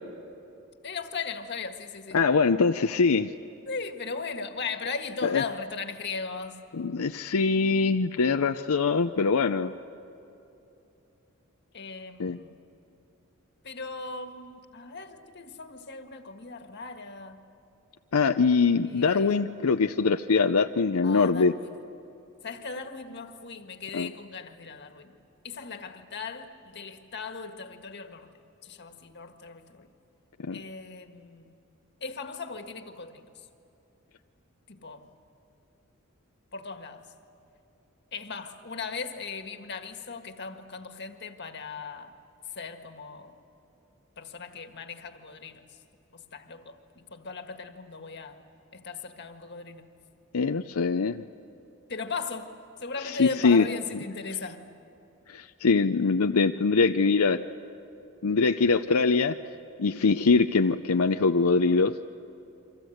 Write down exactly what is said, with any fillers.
En Australia, en Australia, sí, sí, sí. Ah, bueno, entonces sí. Sí, pero bueno, bueno, pero hay en todos lados Eh, restaurantes griegos. eh, sí, tenés razón, pero bueno. Eh, Eh, pero, a ver, estoy pensando si hay alguna comida rara. Ah, y Darwin, Eh, creo que es otra ciudad, Darwin al ah, norte. Darwin. ¿Sabes que a Darwin no fui? Me Ah, quedé con ganas de ir a Darwin. Esa es la capital del estado del territorio norte. Se llama así, North Territory. claro. Eh, es famosa porque tiene cocodrilos. Tipo, por todos lados. Es más, una vez eh, vi un aviso que estaban buscando gente para ser como persona que maneja cocodrilos. Vos estás loco. Y con toda la plata del mundo voy a estar cerca de un cocodrilo. Eh, no sé. eh. Te lo paso. Seguramente Sí, deben pagar bien si te sí. interesa. Sí, me- te- tendría que ir a, tendría que ir a Australia y fingir que, que manejo cocodrilos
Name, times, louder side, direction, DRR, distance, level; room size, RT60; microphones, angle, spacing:
voice 1, 0.8-2.2 3.7-6.6 11.7-12.6 13.6-17.4 18.8-19.4 21.0-21.8 22.4-25.1 25.4-28.3 28.6-29.9 30.5-31.6 32.0-33.3 34.7-35.1 36.5-37.1 38.1-42.1 42.4-43.3 44.2-45.8 46.1-48.4 48.7-49.9 51.9-54.7, left 4 dB, 50° left, 6 dB, 1.7 m, -38 dB
voice 2, 2.1-3.3 5.2-5.4 6.8-9.7 12.2-12.4 18.1-21.5 23.9-24.1 30.4-30.6 50.3-51.2 53.2-53.6 55.3-57.4 58.2-59.4 59.8-61.9, left 4 dB, 85° left, 8 dB, 0.6 m, -23 dB
29.0 x 25.0 x 7.9 m, 2.8 s
head